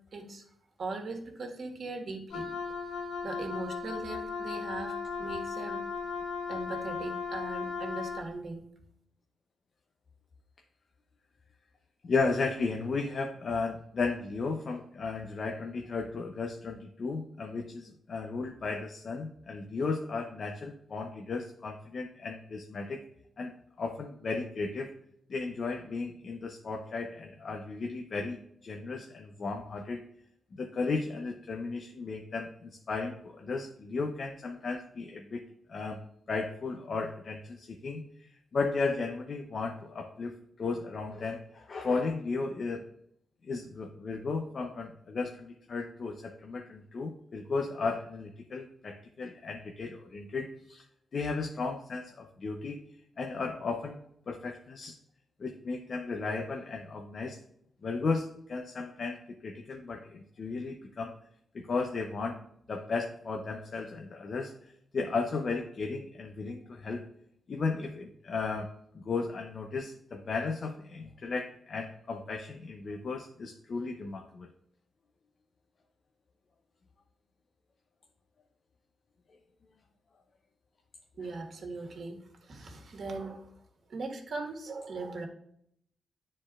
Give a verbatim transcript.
It's always because they care deeply. The emotional depth they have makes them empathetic and understanding. Yeah, exactly. And we have uh, then Leo from uh, July twenty-third to August twenty-second, uh, which is uh, ruled by the sun. And Leos are natural born leaders, confident and charismatic, and often very creative. They enjoy being in the spotlight and are usually very generous and warm hearted. The courage and the determination make them inspiring to others. Leo can sometimes be a bit uh, prideful or attention seeking, but they are genuinely want to uplift those around them. Falling Leo is, is Virgo from August twenty-third to September twenty-second. Virgos are analytical, practical, and detail oriented. They have a strong sense of duty and are often perfectionists, which make them reliable and organized. Virgos can sometimes be critical, but it usually become because they want the best for themselves and the others. They are also very caring and willing to help, even if it uh, goes unnoticed. The balance of intellect and compassion in Virgos is truly remarkable. Yeah, absolutely. Then next comes Libra.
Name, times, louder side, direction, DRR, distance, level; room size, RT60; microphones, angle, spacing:
voice 1, 0.1-0.4 0.8-2.5 3.2-5.8 6.5-8.6 81.2-83.5 83.9-85.3, right 3 dB, 60° right, 2 dB, 1.6 m, -39 dB
Wind instrument woodwind instrument, 2.3-8.3, left 5 dB, 85° left, 0.9 m, -36 dB
voice 2, 12.0-23.0 23.4-24.9 25.3-28.4 28.6-30.0 30.6-35.4 35.7-36.0 36.3-40.3 40.6-42.8 43.4-50.8 51.1-52.8 53.2-54.0 54.3-54.9 55.4-57.4 57.8-61.1 61.5-62.4 62.7-64.5 64.9-67.0 67.5-74.5 81.2-81.3, left 4 dB, 60° left, 3 dB, 0.7 m, -35 dB
9.7 x 4.2 x 2.4 m, 0.70 s
cardioid pair, 55°, 0 cm